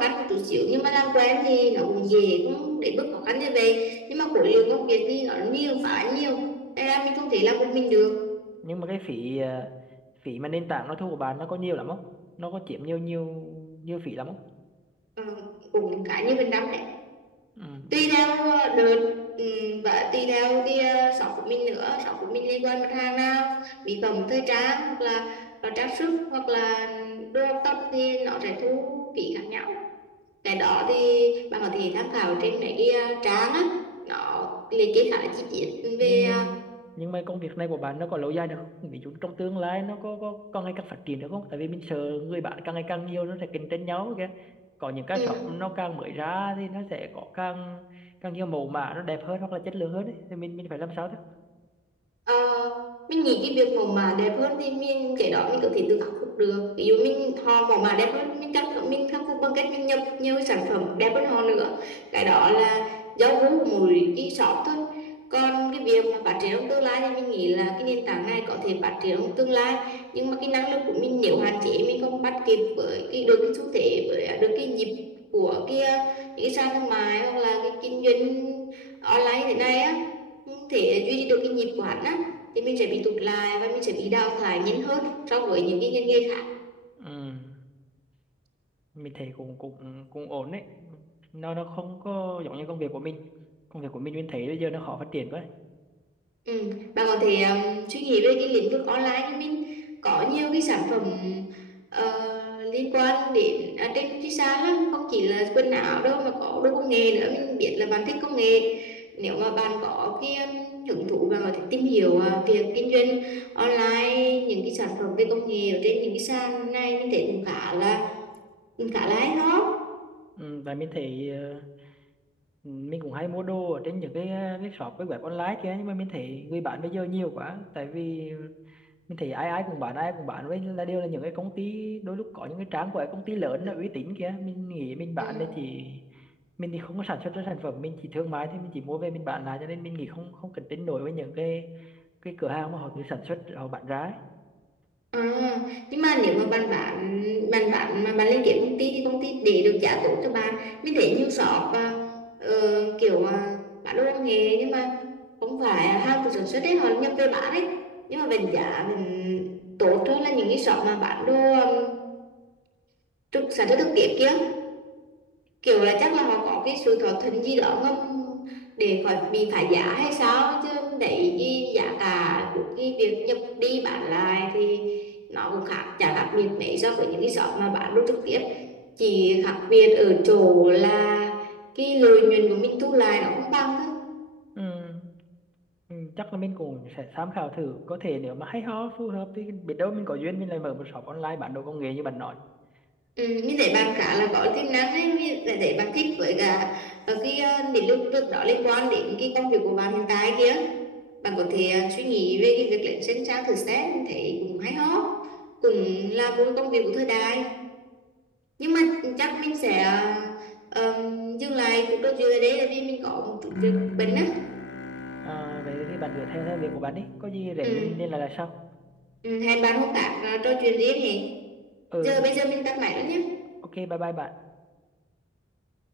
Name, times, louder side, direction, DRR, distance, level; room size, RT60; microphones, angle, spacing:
voice 1, 0.0-6.4 6.8-8.1 15.2-15.4 15.7-16.8 17.9-19.0 19.4-29.8 30.4-33.7 34.0-36.5 45.1-45.4 52.3-52.7 53.1-64.8 65.3-74.9 75.3-80.0 80.5-82.2 82.5-86.4 96.5-101.6 101.9-118.0 118.8-119.7 135.2-135.5 145.1-152.0 152.4-153.6 153.8-154.9 155.4-157.7 158.1-159.5 159.8-161.9 163.3-164.4 165.6-175.0 175.3-178.6 179.0-181.3 181.7-183.9 193.2-200.6 201.2-205.1 205.6-207.5 208.6-214.3 217.6-218.0 219.2-221.2 222.0-223.3, right 2 dB, 50° right, 5 dB, 2.9 m, -23 dB
voice 2, 8.6-9.7 10.2-12.0 12.4-14.4 17.6-18.0 36.0-36.6 37.0-44.3 44.8-51.2 87.0-87.5 88.9-91.1 91.3-93.2 93.7-95.5 120.4-121.6 122.6-128.5 129.1-136.0 136.6-141.9 142.2-144.2 184.6-185.1 185.9-192.4 215.2-218.5 221.9-222.3 223.7-224.3, equal, 5° right, 8 dB, 1.0 m, -33 dB
Bowed string instrument, 213.5-218.6, left 2 dB, 65° left, 0.7 m, -33 dB
26.0 x 15.0 x 7.0 m, 1.4 s
head